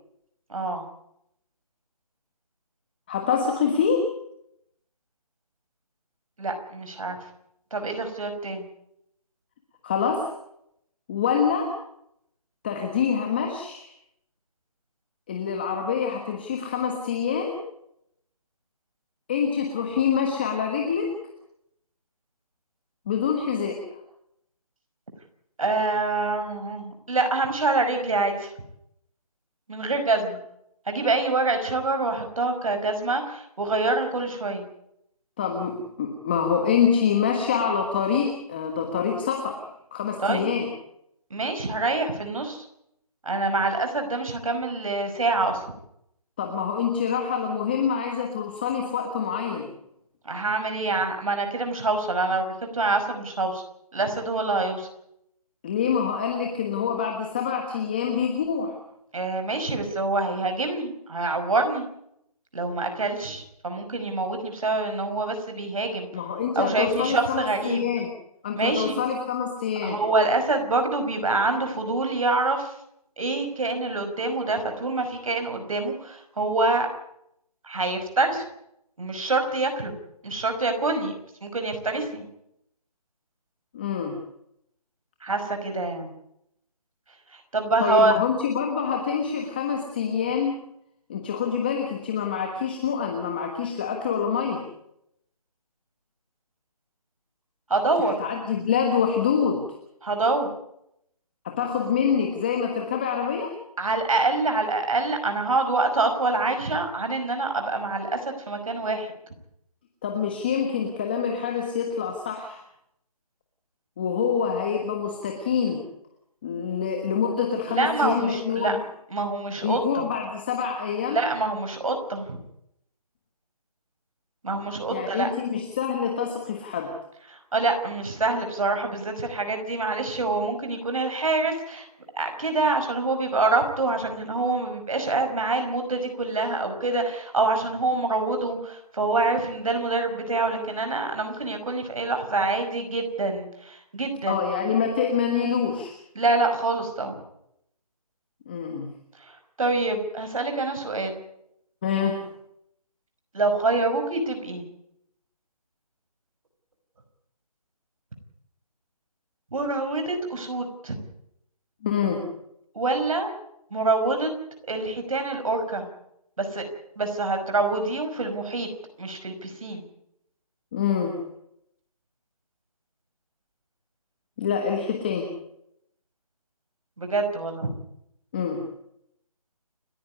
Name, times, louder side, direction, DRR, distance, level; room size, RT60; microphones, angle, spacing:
voice 1, 0.5-0.8 6.4-7.2 7.7-8.7 25.6-28.5 29.7-30.4 30.9-34.7 40.2-40.5 41.3-42.7 43.2-45.6 50.2-53.6 53.9-54.9 59.1-61.9 62.5-66.1 66.6-67.9 68.6-69.0 69.8-72.7 73.2-76.9 77.6-78.5 79.0-79.9 80.2-81.1 81.4-82.3 85.2-86.1 87.3-88.2 97.7-98.2 100.0-100.5 103.8-109.1 117.7-118.8 119.1-120.0 121.1-122.4 124.4-125.3 127.3-131.9 132.2-144.4 146.2-147.1 149.2-151.2 153.3-154.7 159.5-161.0 162.7-163.3 163.7-164.3 164.7-165.9 166.4-166.6 167.0-168.7 169.0-169.8 177.0-177.7, right 3 dB, 60° right, 6 dB, 5.4 m, -26 dB
voice 2, 3.1-4.1 9.8-10.3 11.1-11.8 12.6-13.9 15.3-17.6 19.3-21.1 23.1-24.0 35.4-40.7 46.4-49.7 55.6-58.8 66.1-68.1 68.4-70.0 83.7-84.2 87.8-90.6 91.1-94.7 98.0-99.6 101.4-103.6 110.0-112.6 114.0-115.9 116.4-118.8 119.6-121.2 124.9-126.9 144.3-145.9 148.5-148.9 151.8-152.3 161.8-162.3 170.7-171.2 174.4-175.3 178.3-178.6, left 7 dB, 15° left, 2 dB, 1.4 m, -26 dB
30.0 x 10.5 x 8.6 m, 0.76 s
hypercardioid pair, 175°, 20 cm